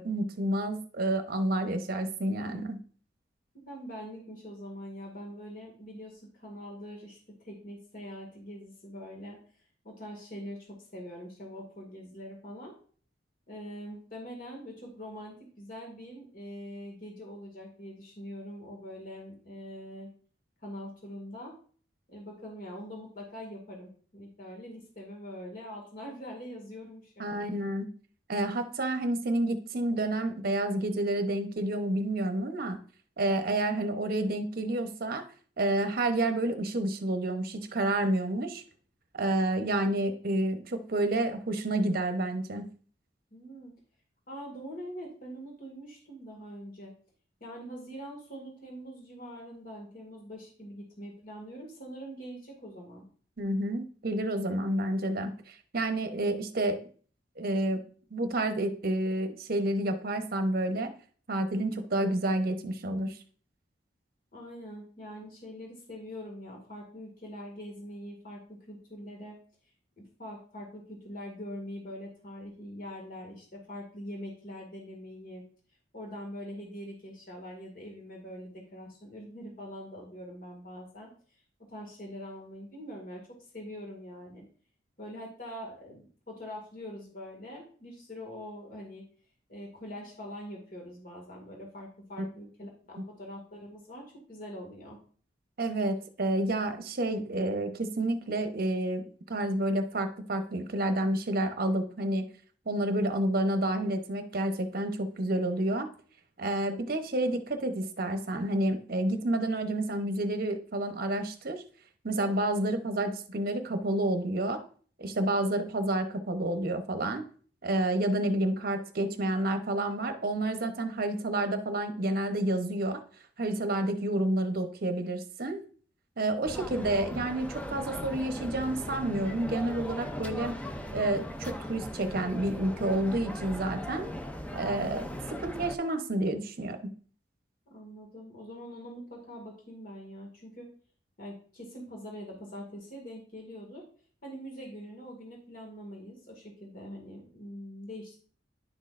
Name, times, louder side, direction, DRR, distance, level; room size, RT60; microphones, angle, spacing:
voice 1, 0.0-2.8 27.2-27.9 28.3-32.8 33.2-35.2 35.6-38.6 39.2-42.7 53.4-56.8 57.4-57.8 58.1-60.9 61.3-63.2 95.6-102.2 102.7-105.9 106.4-111.6 112.0-114.6 115.0-117.2 117.6-123.0 123.4-125.6 126.2-130.6 130.9-134.1 134.5-135.1 135.4-136.8, right 1 dB, 55° right, 7 dB, 0.9 m, -29 dB
voice 2, 3.7-9.4 9.8-12.8 13.5-20.1 20.6-21.5 22.1-27.4 43.3-43.7 44.3-46.9 47.4-53.0 64.3-69.4 70.2-75.4 75.9-81.1 81.7-83.2 83.5-84.4 85.0-89.0 89.5-94.0 94.3-95.0 126.5-126.7 137.7-140.7 141.2-143.9 144.2-148.2, equal, 50° left, -1 dB, 2.1 m, -43 dB
sound 1, 126.4-135.8, equal, 10° left, 0.5 m, -38 dB
10.0 x 6.3 x 2.5 m, 0.44 s
head